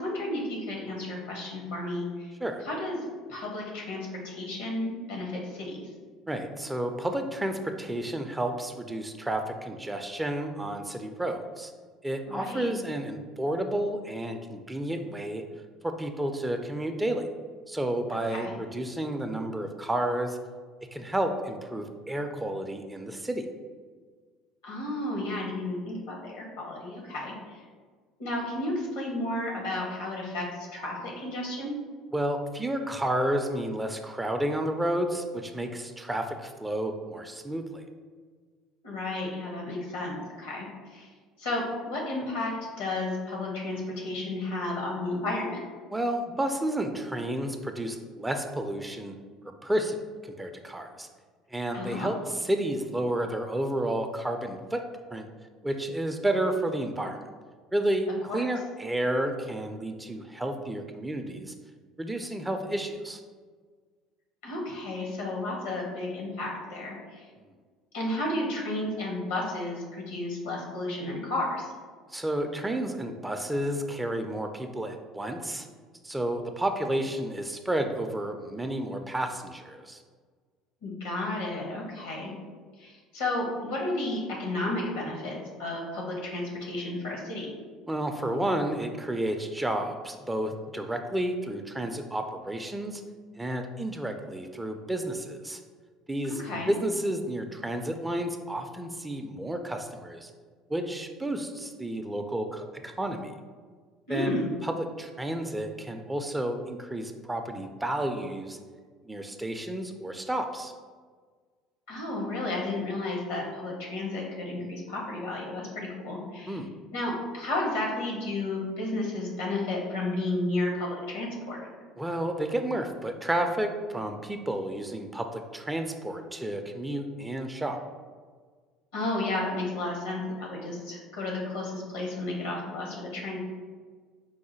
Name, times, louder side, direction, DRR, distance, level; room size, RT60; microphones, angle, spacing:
voice 1, 0.0-2.3 2.6-3.0 3.3-5.9 12.3-12.7 18.3-18.5 24.6-27.6 28.2-31.7 38.8-41.1 41.4-45.6 51.7-52.2 58.3-58.4 64.4-67.2 67.9-71.7 80.8-82.3 82.8-87.5 96.2-96.7 104.1-104.5 111.9-116.6 116.9-121.6 128.9-133.4, left 2 dB, 80° left, -2 dB, 1.2 m, -32 dB
voice 2, 6.3-11.7 12.0-15.4 15.8-17.3 17.7-20.4 20.9-23.4 32.1-37.9 45.9-49.1 49.6-51.1 51.5-54.8 55.1-55.3 55.6-57.3 57.7-61.5 62.0-63.2 72.1-75.7 76.0-80.0 87.9-93.0 93.4-95.6 96.1-100.3 100.7-103.4 104.1-108.6 109.0-110.7 116.5-116.7 122.0-127.8, right 1 dB, 15° right, 5 dB, 0.4 m, -31 dB
4.7 x 2.1 x 4.3 m, 1.5 s
hypercardioid pair, 65°, 0 cm